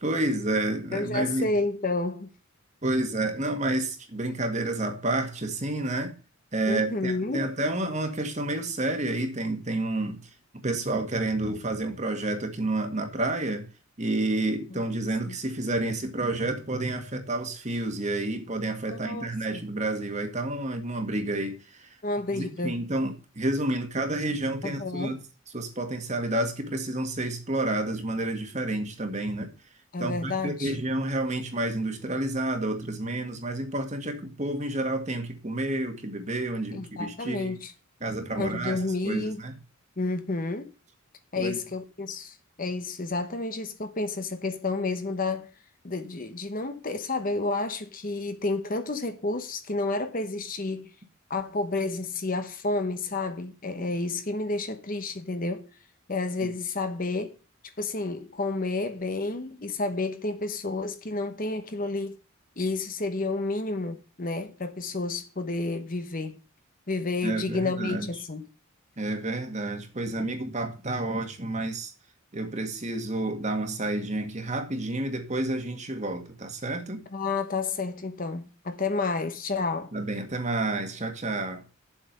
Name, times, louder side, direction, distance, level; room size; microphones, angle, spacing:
voice 1, 0.0-1.5 2.8-6.1 6.5-10.2 10.6-13.7 14.0-21.9 22.3-25.2 25.5-29.5 30.0-37.5 38.0-38.8 39.0-39.5 41.3-41.6 67.2-68.1 69.0-71.9 72.3-77.0 79.9-81.6, right 2 dB, 35° right, 1.7 m, -30 dB
voice 2, 0.9-2.3 6.7-7.5 14.7-14.8 15.2-15.4 18.9-19.6 22.0-22.8 24.6-25.2 29.9-30.7 36.7-37.7 38.3-39.4 40.0-40.7 41.3-45.5 45.8-50.9 51.3-55.7 56.1-57.4 57.8-62.2 62.6-66.4 66.9-68.5 77.1-79.9, left 3 dB, 40° left, 1.0 m, -30 dB
9.9 x 7.6 x 5.4 m
head